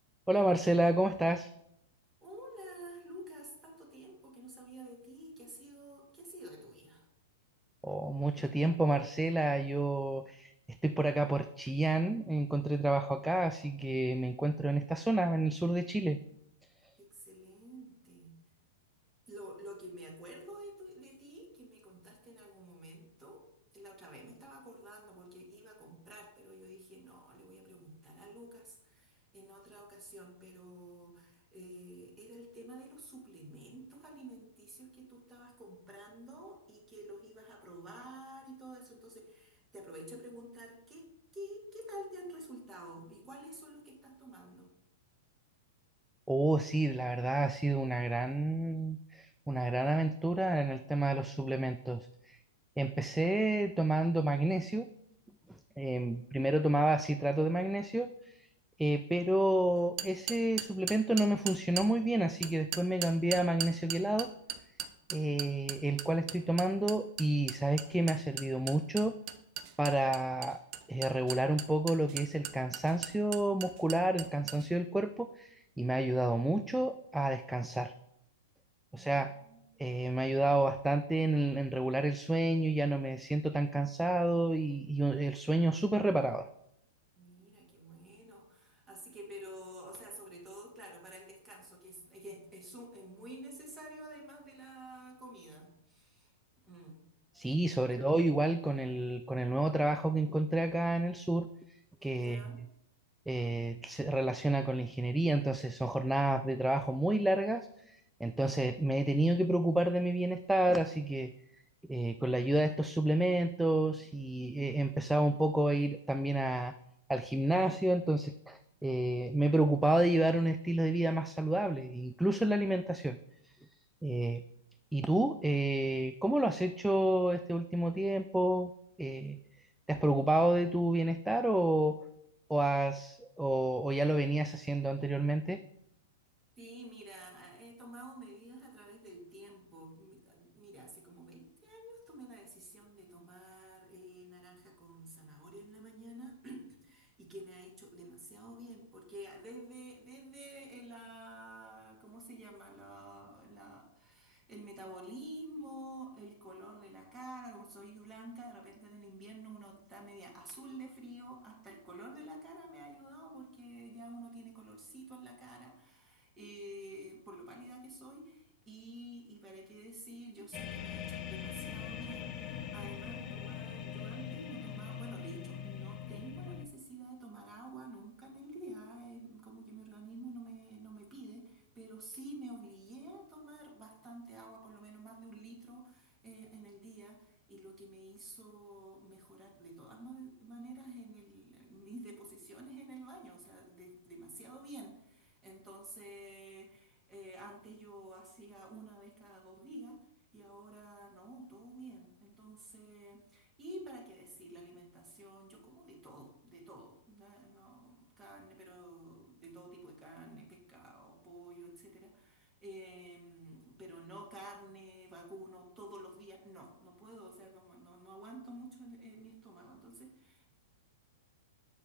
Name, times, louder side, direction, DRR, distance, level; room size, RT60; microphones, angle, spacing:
voice 1, 0.3-1.5 7.8-10.5 10.8-16.2 46.3-52.4 52.8-54.9 55.8-58.5 58.8-64.3 65.1-69.2 69.8-70.6 70.9-77.9 78.9-79.3 79.8-86.5 97.4-101.5 102.0-102.4 103.3-111.3 111.9-116.7 117.1-123.2 123.4-123.5 124.0-124.4 124.9-128.7 129.0-129.4 129.9-132.0 132.5-135.6, right 1 dB, 5° right, 10 dB, 0.3 m, -30 dB
voice 2, 2.2-7.0 17.0-18.4 19.3-23.4 23.7-44.7 55.9-56.3 78.9-79.8 87.2-96.3 96.6-97.0 97.9-98.1 102.1-102.6 114.3-114.6 136.6-200.1 200.3-220.5, right 1 dB, 20° right, -1 dB, 2.5 m, -50 dB
sound 1, 60.0-61.9 62.4-74.7, right 11 dB, 45° right, 0.6 m, -38 dB
sound 2, 170.5-176.7, left 9 dB, 30° left, 0.7 m, -42 dB
7.5 x 6.5 x 3.3 m, 0.77 s
hypercardioid pair, 125°, 0 cm